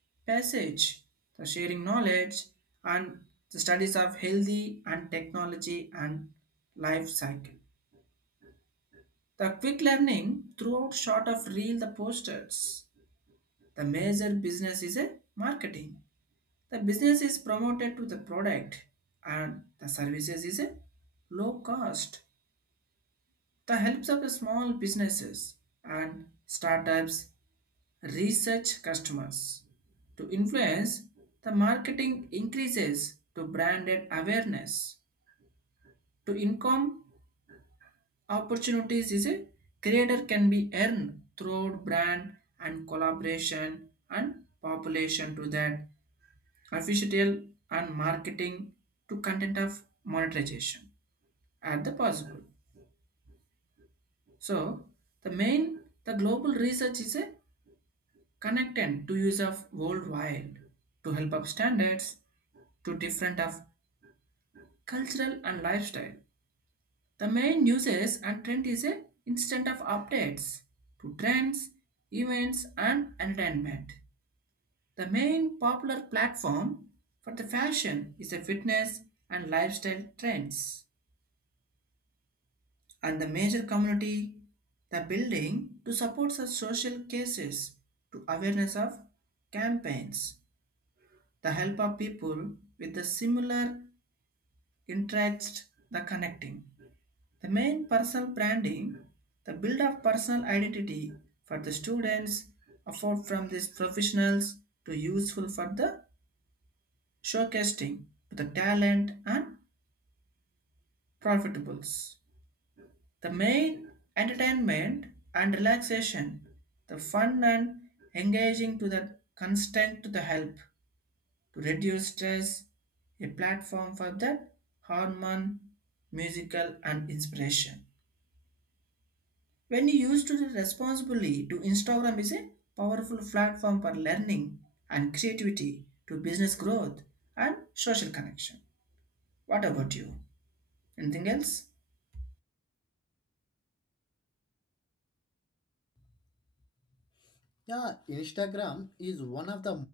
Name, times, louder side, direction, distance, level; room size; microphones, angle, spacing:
voice 1, 0.3-1.0 1.4-2.4 2.8-3.2 3.5-6.3 6.8-7.6 9.4-12.8 13.8-16.0 16.7-18.8 19.2-20.8 21.3-22.1 23.7-25.5 25.8-27.3 28.0-29.6 30.2-31.0 31.4-34.9 36.3-37.0 37.5-37.6 38.3-39.5 39.8-45.9 46.7-48.7 49.1-49.8 50.0-50.9 51.6-52.4 54.4-54.9 55.2-57.4 58.4-60.7 61.0-62.1 62.8-63.7 64.6-66.2 67.2-70.6 71.0-71.7 72.1-74.0 75.0-76.9 77.3-80.8 83.0-84.4 84.9-87.7 88.1-89.0 89.5-90.3 91.4-93.9 94.9-95.6 95.9-96.9 97.4-99.1 99.5-101.2 101.5-102.4 102.9-104.6 104.9-106.0 107.2-108.0 108.3-109.6 111.2-112.1 112.8-112.9 113.2-116.4 116.9-117.8 118.1-120.6 121.6-122.6 123.2-124.5 124.8-125.6 126.1-127.8 129.7-132.5 132.8-134.6 134.9-137.0 137.4-138.6 139.5-140.2 141.0-141.6, right 3 dB, 45° right, 0.4 m, -31 dB
voice 2, 147.7-149.9, left 3 dB, 20° left, 0.4 m, -36 dB
2.6 x 2.6 x 2.8 m
head